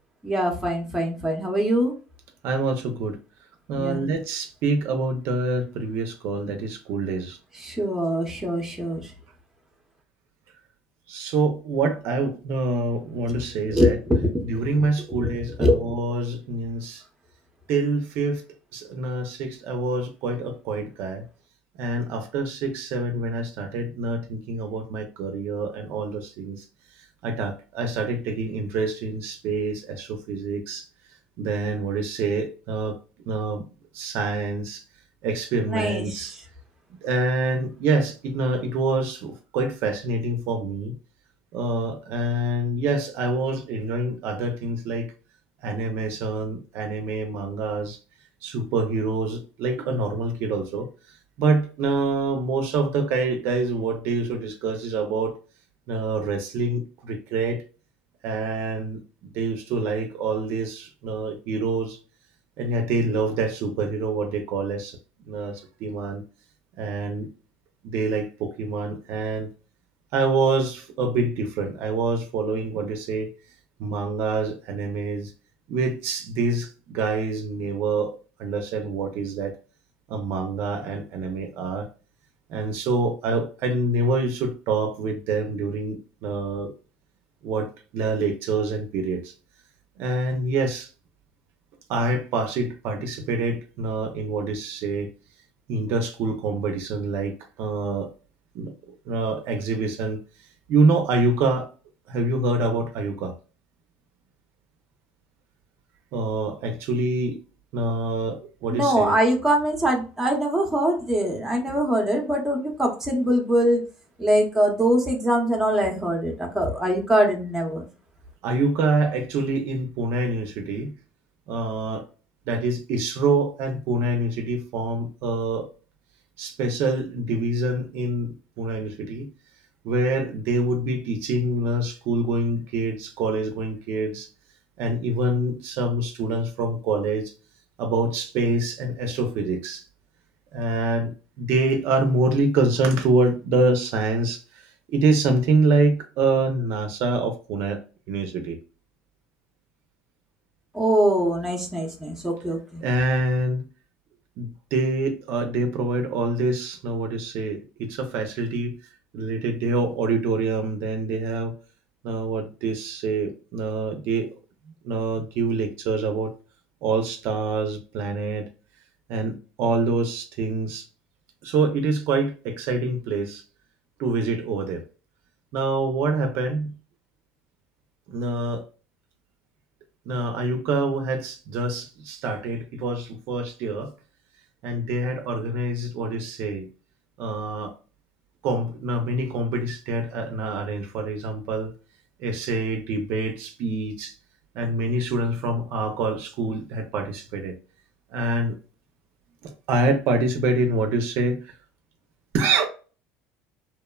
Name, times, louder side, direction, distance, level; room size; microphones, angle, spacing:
voice 1, 0.2-1.9 3.7-4.1 7.6-9.0 13.7-14.3 15.6-15.7 35.6-36.1 108.7-113.8 114.2-117.8 150.7-152.8, equal, 10° right, 0.7 m, -23 dB
voice 2, 2.4-3.2 3.7-7.4 11.1-14.0 14.4-17.0 17.7-18.4 18.7-21.2 21.8-26.6 27.2-30.9 31.4-33.0 33.3-33.6 33.9-34.8 35.2-36.3 37.0-40.9 41.5-45.1 45.6-48.0 48.4-55.4 55.9-57.6 58.2-62.0 62.6-65.0 65.3-66.2 66.8-67.3 67.8-69.5 70.1-73.3 73.8-75.3 75.7-79.6 80.1-81.9 82.5-86.7 87.4-89.3 90.0-90.9 91.9-95.1 95.7-98.1 98.5-98.7 99.1-100.2 100.7-101.7 102.1-103.3 106.1-107.4 107.7-109.2 118.4-120.9 121.5-122.0 122.5-125.7 126.4-129.3 129.8-134.3 134.8-137.3 137.8-139.8 140.5-147.8 148.1-148.6 152.8-153.7 154.4-158.8 159.1-161.5 162.0-164.3 164.8-166.3 166.8-168.5 169.1-170.8 171.4-173.4 174.0-174.8 175.5-176.7 178.1-178.6 180.1-183.9 184.6-186.7 187.2-187.7 188.4-191.7 192.2-194.1 194.5-197.6 198.1-198.6 199.4-201.5 202.3-202.7, right 3 dB, 60° right, 0.5 m, -26 dB
2.9 x 2.1 x 2.2 m
cardioid pair, 135°, 4 cm